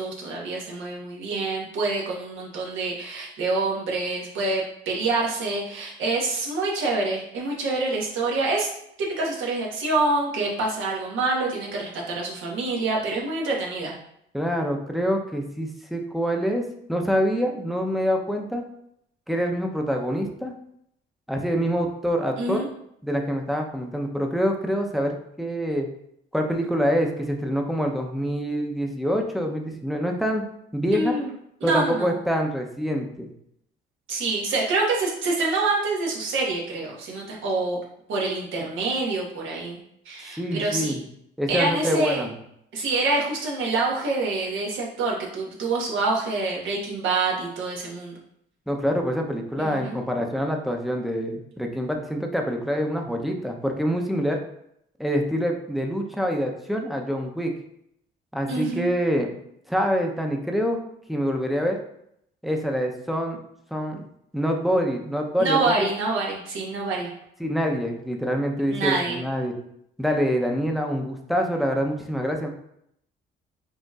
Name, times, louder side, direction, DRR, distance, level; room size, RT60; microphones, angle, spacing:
voice 1, 0.0-8.7 9.0-13.9 22.4-22.7 30.9-31.3 31.6-32.1 34.1-37.8 38.1-39.8 40.0-41.0 41.5-42.2 42.7-48.2 49.6-50.0 58.5-58.9 65.4-67.1 68.7-69.2, right 3 dB, 80° right, -2 dB, 1.2 m, -26 dB
voice 2, 14.3-16.6 16.9-18.6 19.3-20.5 21.3-22.6 23.0-25.9 26.3-30.4 30.7-31.2 31.6-33.3 40.4-41.0 41.4-42.3 48.7-54.4 55.0-57.5 58.3-59.3 59.7-60.8 61.1-61.8 62.4-63.4 63.7-64.1 64.3-65.9 67.4-69.5 70.0-72.5, equal, ahead, 2 dB, 0.6 m, -25 dB
5.2 x 2.8 x 2.4 m, 0.73 s
cardioid pair, 90°, 20 cm